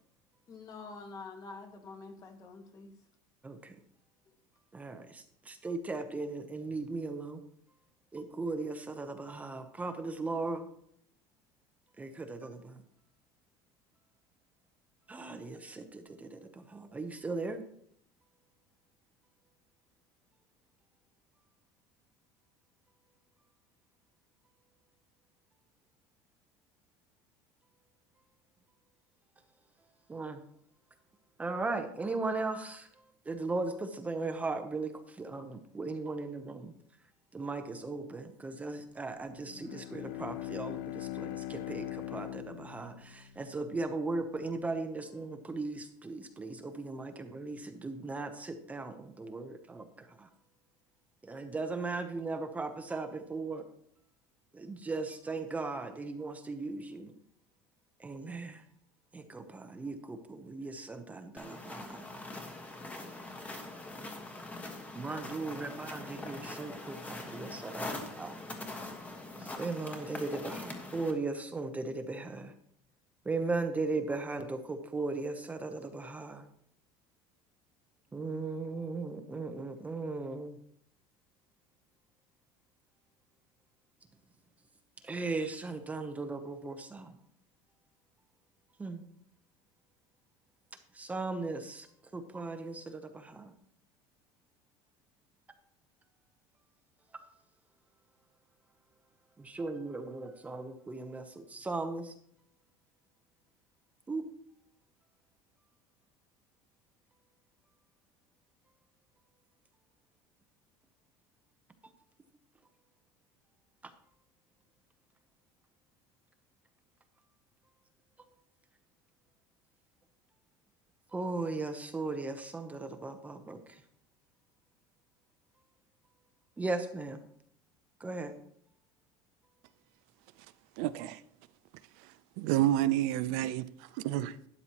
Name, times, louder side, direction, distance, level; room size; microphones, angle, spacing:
voice 1, 0.5-2.9, left 4 dB, 35° left, 1.6 m, -47 dB
voice 2, 3.4-3.8 4.7-7.4 8.1-10.7 12.0-12.8 15.1-17.6 30.1-30.4 31.4-32.9 33.3-36.7 37.3-50.3 51.2-53.6 54.5-57.1 58.0-58.6 59.1-62.0 64.9-68.3 69.4-72.5 73.2-76.4 78.1-80.6 85.0-87.1 88.8-89.1 90.9-91.9 92.1-93.5 97.1-97.2 99.4-102.1 104.1-104.2 121.1-123.8 126.6-127.2 128.0-128.3, right 3 dB, 15° right, 0.8 m, -37 dB
Bowed string instrument, 39.4-44.0, left 15 dB, 85° left, 0.6 m, -41 dB
Footsteps on Snow by River, 61.4-71.1, left 2 dB, 15° left, 1.4 m, -43 dB
voice 3, 130.8-131.2 132.4-133.7 134.0-134.4, right 13 dB, 75° right, 0.5 m, -29 dB
12.5 x 9.9 x 3.0 m
cardioid pair, 150°, 11 cm